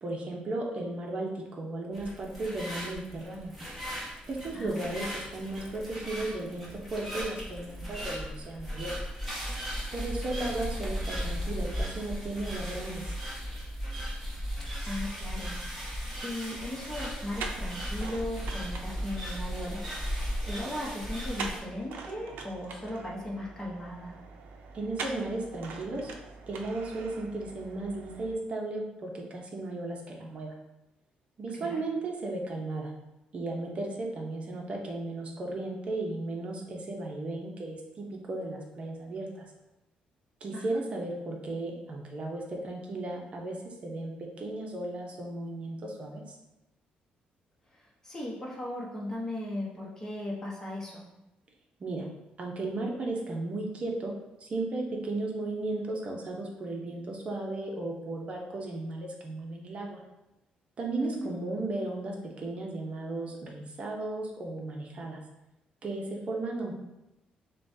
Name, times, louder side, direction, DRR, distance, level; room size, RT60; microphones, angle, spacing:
voice 1, 0.0-3.5 4.3-5.1 5.3-9.0 9.9-13.1 24.7-26.1 26.5-30.5 31.4-32.9 33.3-39.5 40.4-44.1 44.4-46.4 51.8-52.0 52.4-54.1 54.4-60.0 60.8-65.2 65.8-66.7, right 2 dB, 40° right, -1 dB, 0.8 m, -35 dB
sound 1, 1.9-21.6, equal, 5° right, 1.3 m, -36 dB
voice 2, 4.5-5.1 14.8-15.6 15.9-24.2 31.5-31.8 40.5-40.8 47.7-51.0 61.0-61.3, left 1 dB, 15° left, -5 dB, 1.0 m, -37 dB
sound 2, 16.6-28.4, right 4 dB, 85° right, 0.5 m, -44 dB
6.7 x 2.3 x 2.7 m, 0.94 s
cardioid pair, 130°, 3 cm